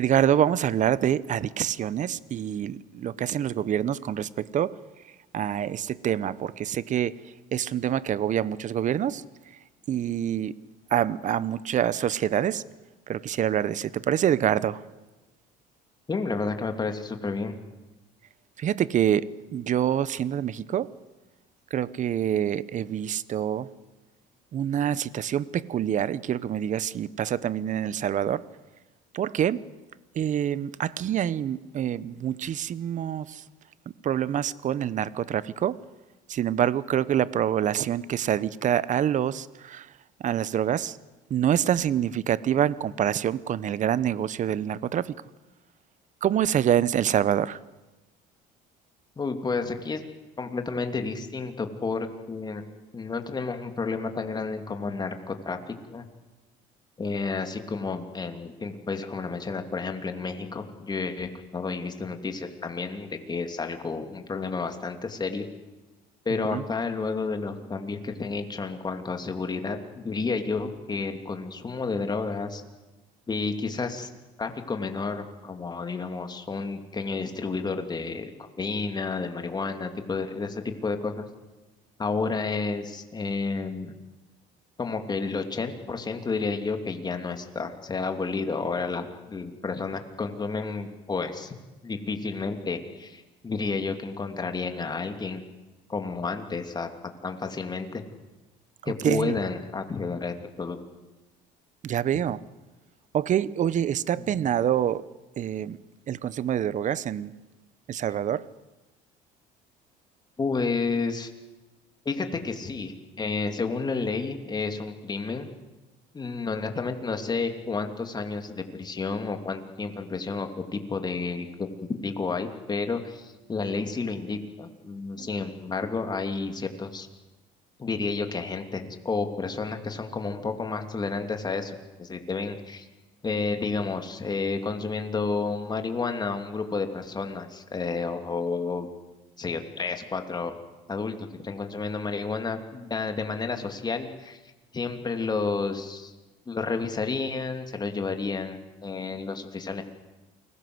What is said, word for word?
Edgardo, vamos a hablar de adicciones y lo que hacen los gobiernos con respecto a este tema, porque sé que es un tema que agobia a muchos gobiernos y a, a muchas sociedades, pero quisiera hablar de ese. ¿Te parece, Edgardo? Sí, la verdad que me parece súper bien. Fíjate que yo, siendo de México, creo que he visto una situación peculiar y quiero que me digas si pasa también en El Salvador, porque eh, aquí hay eh, muchísimos problemas con el narcotráfico. Sin embargo, creo que la población que se adicta a los a las drogas no es tan significativa en comparación con el gran negocio del narcotráfico. ¿Cómo es allá en El Salvador? Uy, pues aquí es completamente distinto porque no tenemos un problema tan grande como el narcotráfico. Eh, así como en, en países como lo mencionas, por ejemplo en México, yo he escuchado y visto noticias también de que es algo, un problema bastante serio, pero Ujú. acá luego de los cambios que se han hecho en cuanto a seguridad, diría yo que el consumo de drogas y quizás tráfico menor, como digamos un pequeño distribuidor de cocaína, de marihuana, tipo de, de ese tipo de cosas, ahora es... em, como que el ochenta por ciento diría yo que ya no está, se ha abolido. Ahora las personas que consumen, pues difícilmente diría yo que encontrarían a alguien como antes, a- a- tan fácilmente, que Ok, puedan acceder a estos productos. ya veo. Ok, oye, ¿está penado eh, el consumo de drogas en El Salvador? Pues fíjate que sí, eh, según la ley es un crimen. Mm, Honestamente no sé cuántos años de prisión o cuánto tiempo en prisión o qué tipo de castigo hay, pero la ley sí lo indica. Mm, Sin embargo, hay ciertos, diría yo que agentes o personas que son como un poco más tolerantes a eso. Que si te ven, eh, digamos, eh, consumiendo marihuana un grupo de personas eh, o, o, sí, tres, cuatro adultos que estén consumiendo marihuana ah, de manera social, siempre los, los revisarían, se los llevarían eh, los oficiales.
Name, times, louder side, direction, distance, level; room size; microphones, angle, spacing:
voice 1, 0.0-4.8 5.3-7.1 7.5-9.2 9.9-10.5 10.9-12.6 13.1-14.8 18.6-19.3 19.5-20.9 21.7-23.7 24.5-28.4 29.1-29.6 30.1-33.4 34.0-35.8 36.3-39.9 40.2-41.0 41.3-45.1 46.2-47.6 66.5-66.6 98.8-99.3 101.8-102.4 103.1-105.0 105.4-105.8 106.1-107.3 107.9-108.4 125.2-125.3, right 10 dB, 45° right, 1.0 m, -26 dB
voice 2, 16.1-17.5 49.2-50.0 50.4-52.6 52.9-56.0 57.0-65.5 66.2-72.6 73.3-74.1 74.4-78.3 78.6-81.3 82.0-83.9 84.8-91.5 91.8-95.4 95.9-96.9 97.2-98.0 98.8-100.8 110.4-111.3 112.0-115.5 116.1-127.1 127.8-132.9 133.2-138.9 139.4-140.5 140.9-144.4 144.7-146.1 146.5-149.8, left 4 dB, 25° left, 2.9 m, -31 dB
29.0 x 21.0 x 8.0 m
cardioid pair, 105°, 17 cm